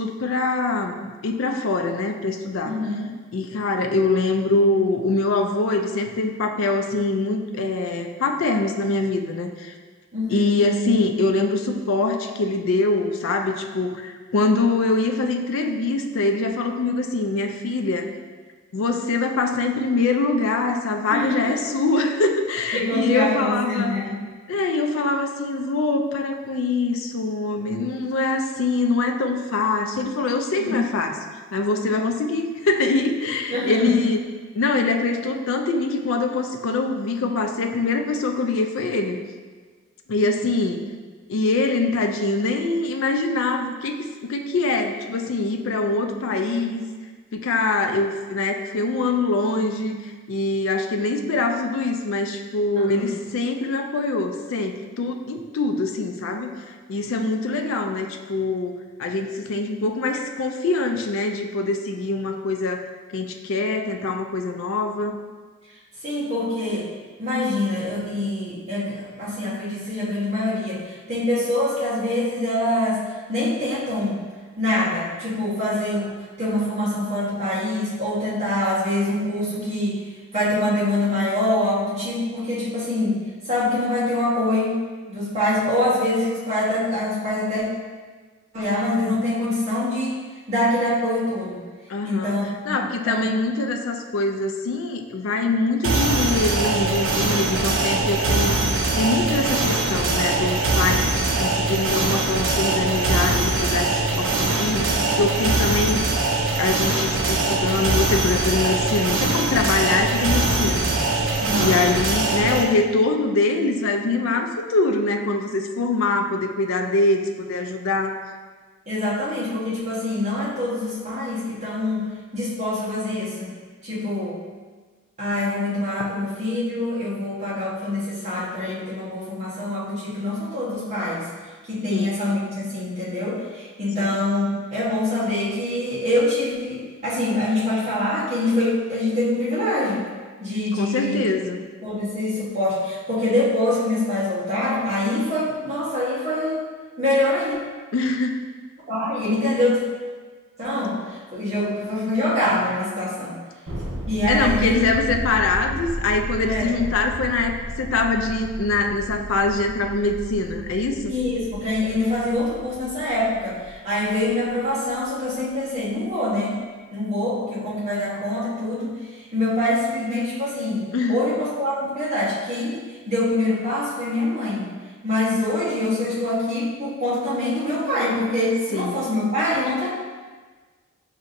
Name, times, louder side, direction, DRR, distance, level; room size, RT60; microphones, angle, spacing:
voice 1, 0.0-2.8 3.3-9.7 10.3-18.1 18.7-24.0 24.5-31.2 31.5-34.2 34.5-39.3 40.1-40.9 41.3-44.0 44.2-46.8 47.3-56.5 56.9-65.2 91.9-92.4 92.6-98.6 99.0-106.1 106.6-110.9 111.6-118.2 131.9-132.2 134.0-134.2 140.8-141.7 147.9-148.4 154.3-161.1 170.9-171.2 178.7-179.0, left 3 dB, 70° left, 5 dB, 0.4 m, -23 dB
voice 2, 2.6-3.1 10.1-10.5 21.1-21.5 22.7-24.2 30.6-30.8 33.5-34.0 52.7-53.1 66.0-66.9 67.2-73.0 73.3-74.2 74.6-80.0 80.3-84.7 85.1-87.6 88.5-90.2 90.5-91.6 92.0-92.7 93.0-93.3 97.5-97.8 111.4-111.8 118.9-123.5 123.8-124.4 125.2-131.3 131.7-140.0 140.4-141.2 141.8-146.6 147.0-147.5 148.9-149.8 150.6-153.3 154.1-154.8 156.4-156.8 161.1-166.6 166.9-168.9 169.3-174.7 175.0-179.9, left 1 dB, 35° right, -8 dB, 1.2 m, -24 dB
sound 1, 95.8-112.6, right 2 dB, 70° right, 0.5 m, -22 dB
Thunder, 153.7-164.3, equal, 85° right, 1.0 m, -34 dB
5.8 x 2.8 x 2.5 m, 1.4 s
head